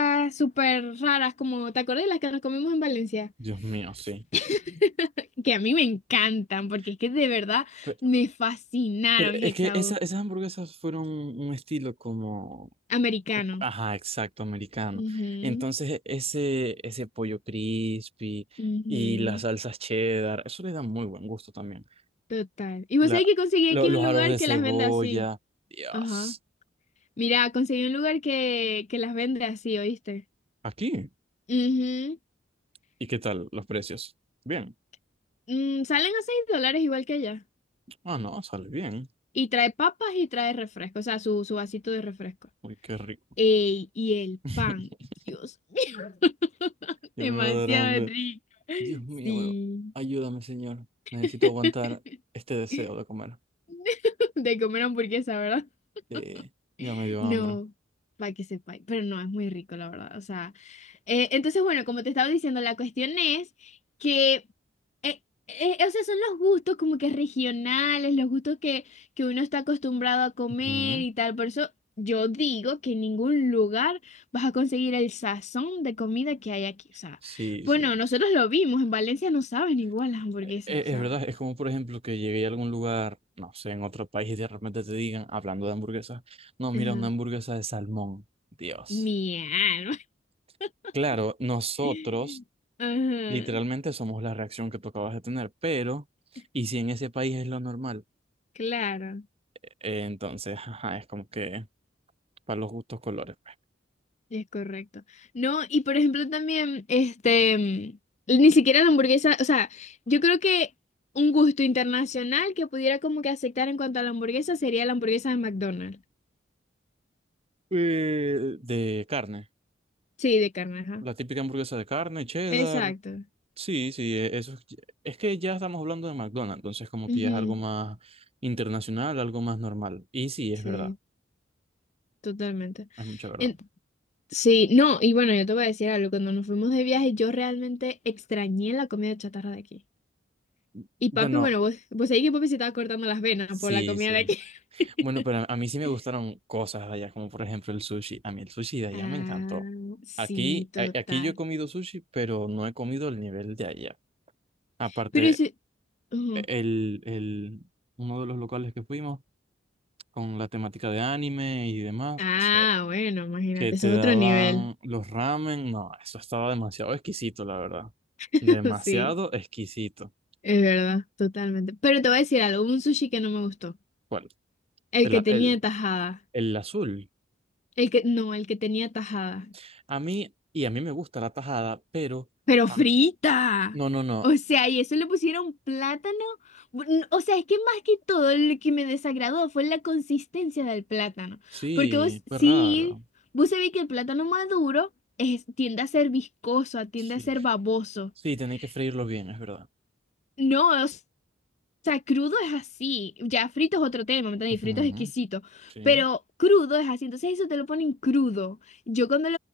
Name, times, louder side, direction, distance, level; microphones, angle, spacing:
voice 1, 0.0-3.3 4.3-10.0 12.9-13.6 14.9-15.6 18.6-19.4 22.3-25.2 25.9-26.3 27.2-30.2 31.5-32.2 35.5-37.4 39.4-42.3 43.4-44.9 45.3-48.3 48.7-49.9 51.2-51.9 52.7-52.9 53.7-55.7 56.1-56.2 56.8-57.7 58.2-63.7 64.0-64.4 65.0-65.2 65.5-71.7 72.0-80.7 80.9-81.1 86.7-87.1 88.9-90.0 90.6-90.7 91.8-92.4 92.8-93.5 98.6-99.2 104.3-104.9 105.3-108.0 108.3-110.7 111.2-116.0 120.2-121.0 122.5-123.2 127.1-127.6 130.7-130.9 132.2-133.5 134.3-139.8 141.0-144.9 148.9-151.3 155.1-155.5 156.1-156.4 162.2-164.7 168.3-169.1 170.4-173.7 174.9-176.2 177.8-179.5 182.5-183.8 184.2-192.1 192.4-192.9 193.3-194.9 195.2-198.1 200.4-201.0 201.8-209.4, left 4 dB, 40° left, 0.5 m, -26 dB
voice 2, 3.4-4.2 7.9-8.0 9.2-12.7 13.6-21.8 23.0-23.3 23.7-25.4 25.7-26.4 30.6-31.1 33.0-34.1 34.5-34.7 38.0-39.1 42.6-43.2 44.4-44.8 47.2-48.1 48.8-49.5 49.9-50.9 51.1-52.0 52.3-53.4 56.1-56.5 56.8-57.6 70.6-71.1 77.2-77.9 80.4-88.2 88.6-89.1 90.9-92.4 93.3-96.0 96.5-98.0 99.8-101.7 102.5-103.5 117.7-119.4 121.0-122.9 123.6-124.6 125.0-130.9 133.0-133.5 140.7-140.9 141.1-141.5 143.6-144.3 145.0-149.6 150.2-153.9 154.8-155.4 156.3-157.6 158.0-159.2 160.2-162.2 162.5-162.7 163.6-167.9 168.4-170.1 174.1-174.3 175.0-175.5 176.3-177.1 179.5-182.2 182.7-182.8 183.7-184.3 191.5-192.9 197.2-197.3 198.2-199.7 204.6-205.1 205.8-206.0, right 1 dB, 30° right, 4.7 m, -31 dB
head